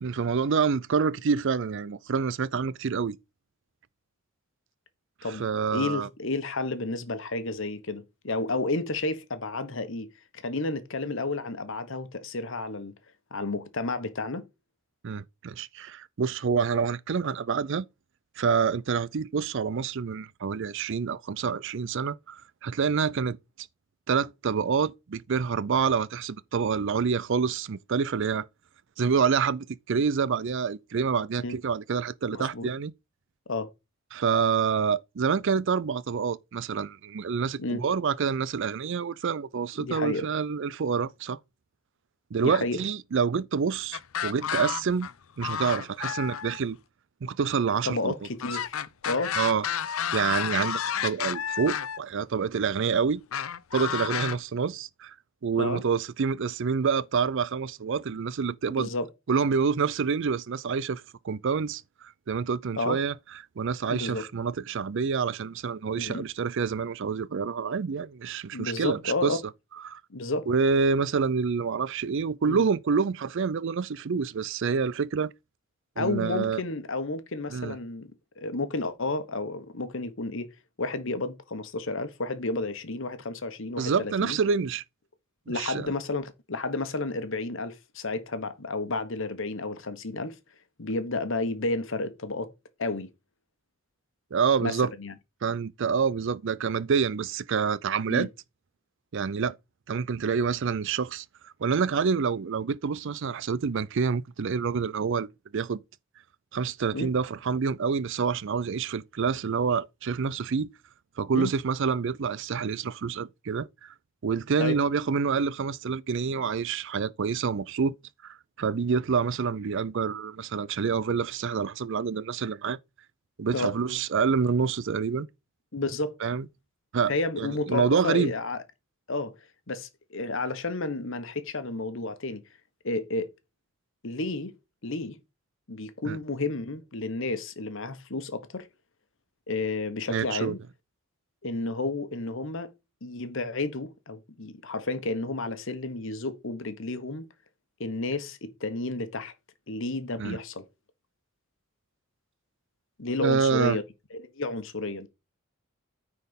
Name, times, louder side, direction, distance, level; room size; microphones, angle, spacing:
voice 1, 0.0-3.2 5.4-6.1 15.0-17.9 18.4-23.4 24.1-28.5 29.0-32.9 34.1-41.4 42.3-45.1 45.4-46.8 47.2-48.1 49.4-49.6 50.1-53.2 53.7-55.1 55.4-58.9 59.3-63.1 63.6-69.4 69.8-70.0 70.5-75.3 76.0-76.6 77.5-77.7 83.8-84.8 85.5-85.9 94.3-94.9 95.4-98.3 99.1-99.6 99.9-105.8 106.5-110.7 111.2-113.9 114.2-117.9 118.2-122.8 123.4-125.3 126.2-126.5 126.9-128.3 136.0-136.2 140.1-140.5 150.2-150.4 153.2-153.8, right 6 dB, 60° right, 0.5 m, -27 dB
voice 2, 5.7-10.1 10.3-12.9 13.3-14.4 31.4-31.5 32.3-32.7 33.5-33.7 37.6-37.8 39.8-40.3 42.4-42.8 47.8-48.8 49.0-49.4 55.6-55.8 58.7-59.1 62.7-63.0 63.9-64.2 66.0-66.2 68.5-69.4 70.1-70.5 72.4-72.6 76.0-78.1 78.4-80.5 80.8-84.4 85.5-90.3 90.8-92.5 92.8-93.1 94.6-95.1 98.1-98.3 106.9-107.1 111.3-111.5 114.6-114.8 123.5-123.7 125.7-126.2 127.1-128.6 129.1-129.3 129.7-132.4 132.8-133.3 134.0-134.5 134.8-135.2 135.7-138.7 139.5-140.6 141.4-142.7 143.0-147.2 147.8-149.3 149.7-150.6 153.0-153.8 154.1-155.1, left 2 dB, 65° left, 1.2 m, -31 dB
sound 1, 43.9-45.1 45.4-46.6 48.4-52.0 53.3-54.4, left 8 dB, 85° left, 0.6 m, -31 dB
9.5 x 4.2 x 5.2 m
head